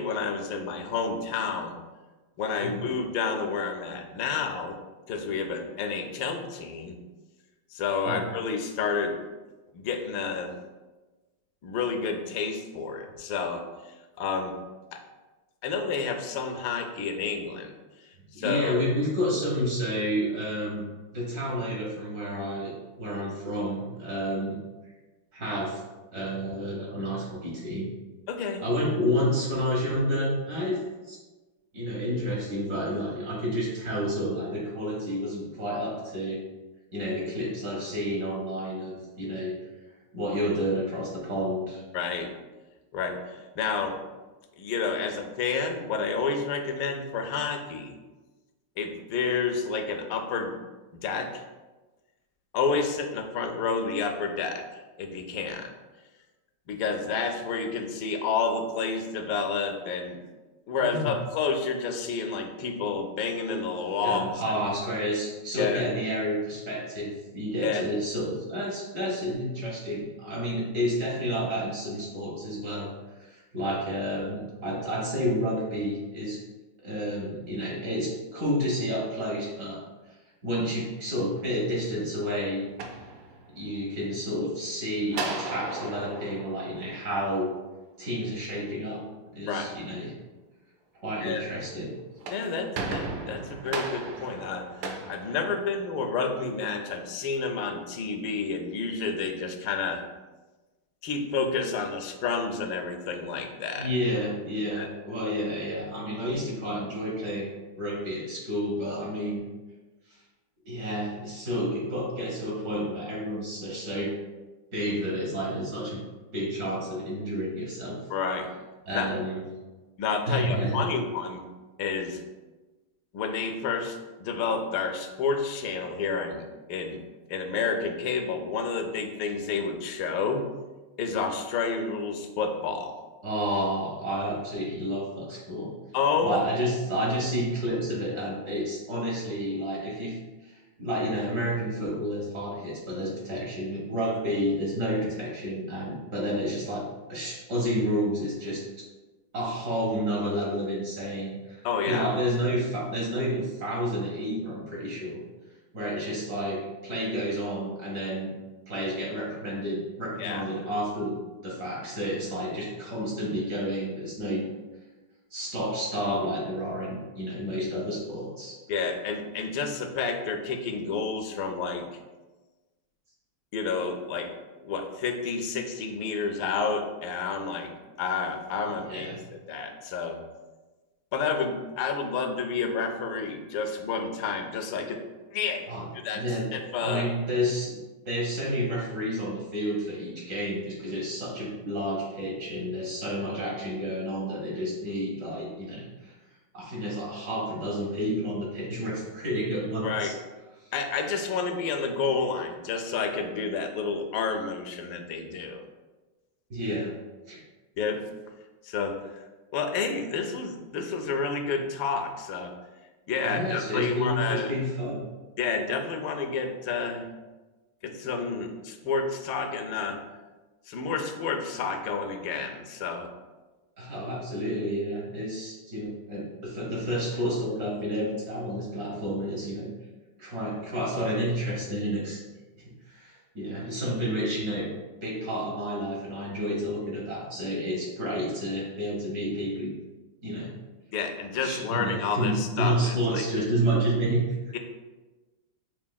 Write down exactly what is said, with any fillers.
when I was in my hometown, when I moved down to where I'm at now, because we have an N H L team, so I really started getting a really good taste for it. So um, I know they have some hockey in England. So yeah, we, we've got some. So um, the town over from where I where I'm from um, have uh, a nice hockey team. Okay. I went once when I was younger. I, you know, interesting, but like I could just tell sort of like the quality wasn't quite up to, you know, the clips I've seen online of, you know, what you're doing across the pond. Right, right. Now, you know, as a fan, what I always recommend for hockey, if there's like an upper deck, always sit in the front row of the upper deck if you can, because that's where you can see all the plays develop, and whereas up close you're just seeing like people banging in the walls. Yeah, pass, whereas sort of getting the aerial perspective, you get yeah. to this sort of that's that's interesting. I mean, it's definitely like that in some sports as well. Like um, I'd I'd say rugby is um, you know, it's cool to see up close, but once you sort of bit of distance away, you can sort of see attacks developing, or like, you know, how teams are shaping up is, right. you know, quite yeah. interesting. Yeah, that's that's a very good point. I, I've never been to a rugby match. I've seen them on T V, and usually they just kind of keep focus on the scrums and everything like that. Yeah, yeah. Well, yeah, yeah. I mean, I used to quite enjoy playing rugby at school, but I mean, yeah, it's sort of got gets to a point where everyone's just so big that it's like there's such a big chance of injuring yourself. Right. Um, now, I'll tell you a funny one is when they first developed our sports channel here in, in, in American cable, one of the big things they would show is Australian rules football. Oh, I absolutely love that sport. Oh, like, I just I just see clips of it, and it's honestly like, if you like, you know, American football, there's hard hits, but there's protection. With rugby, there's no protection, and but then it's just like Aussie rules is just a whole nother level of insane. Oh yeah. Like, there's no fa- there's no even fouls in it either, I'm pretty sure. Where it's just like play goes on, and then players get reprimanded reprimanded yeah. after the fact. So it's like just constantly going. There's no stop start like there are in, you know, most other sports. Yeah, and and just the fact they're kicking goals from like, you know, like what, fifty, sixty meters out, and I'm like, I I'm amazed yeah. at that. So, but I would I would love to be a referee just one time, just so I could yeah oh, do that. Yeah. If, uh, I mean, there's there's so many referees on the field for each game, just because it's such a large pitch and there's so much action going on that they just need, like, you know, I think there's like half a dozen people on the pitch refereeing at once. Right. I, I just want to be on the goal line just so I can do that little arm motion that they do. Yeah. Yep. So, well, hey, this was this was a really good talk. So, yeah, yeah definitely want to. It's been fun. Yeah, definitely want to get. Uh, Get some sports talk and uh, some more sports talk going again. So. Oh, absolutely, yeah. It's, you know, the the first sports talk I've been able to have on this platform is, you know, quite quite something interesting, and it's, you know, something which, you know, big part of my life and I enjoy talking about. So it's great to be able to meet people who, you know. Yeah, and just learning all this stuff. Sports like, just as much as me.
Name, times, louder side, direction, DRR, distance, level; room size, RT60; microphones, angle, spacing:
voice 1, 0.0-1.8 2.4-4.8 5.1-7.0 7.7-9.2 9.7-10.6 11.6-14.6 14.9-15.0 15.6-17.7 18.3-18.7 28.3-28.6 41.9-42.3 42.9-44.0 44.6-47.9 48.8-50.5 50.9-51.4 52.5-54.6 55.0-55.7 56.7-60.2 60.7-64.3 65.6-65.8 67.6-67.8 89.4-89.8 91.2-91.4 92.3-100.0 101.0-103.9 104.8-104.9 118.1-118.5 118.9-119.1 120.0-121.4 121.8-122.2 123.1-127.0 127.3-130.5 131.0-133.0 135.9-136.4 151.6-152.1 160.2-160.5 168.7-171.9 173.5-174.3 174.6-179.1 179.5-180.2 181.1-185.0 185.3-185.7 185.9-186.2 186.5-187.1 199.8-200.1 200.7-205.6 207.8-208.0 208.6-209.2 209.5-212.5 213.1-214.5 215.4-217.1 217.8-220.0 220.7-223.1 240.9-243.2 244.5-244.6, left 5 dB, 75° left, 5 dB, 1.3 m, -30 dB
voice 2, 18.3-20.8 21.1-24.6 25.3-25.8 26.1-27.9 28.6-30.8 31.1-31.2 31.7-36.4 36.9-39.5 40.1-41.8 60.8-61.1 64.0-72.9 73.2-76.4 76.8-79.8 80.4-82.7 83.6-87.5 88.0-89.0 89.3-90.1 91.0-91.9 103.7-107.5 107.8-109.4 110.6-114.2 114.7-116.0 116.3-118.0 118.9-119.4 120.3-120.9 133.2-135.7 136.2-148.6 149.3-155.2 155.7-158.3 158.7-161.2 161.4-164.4 165.3-168.6 178.9-179.2 185.7-185.9 186.1-186.5 186.8-196.1 196.5-200.1 206.5-207.0 207.3-207.4 213.2-215.0 223.8-229.7 230.2-232.2 232.9-234.7 235.0-239.7 240.2-240.5 241.4-244.4, equal, 55° right, -5 dB, 1.4 m, -30 dB
Cell door, 82.6-83.8 85.1-87.6 92.0-96.1, right 3 dB, 80° right, 0.9 m, -36 dB
6.2 x 3.1 x 2.3 m, 1.2 s
omnidirectional pair, 2.3 m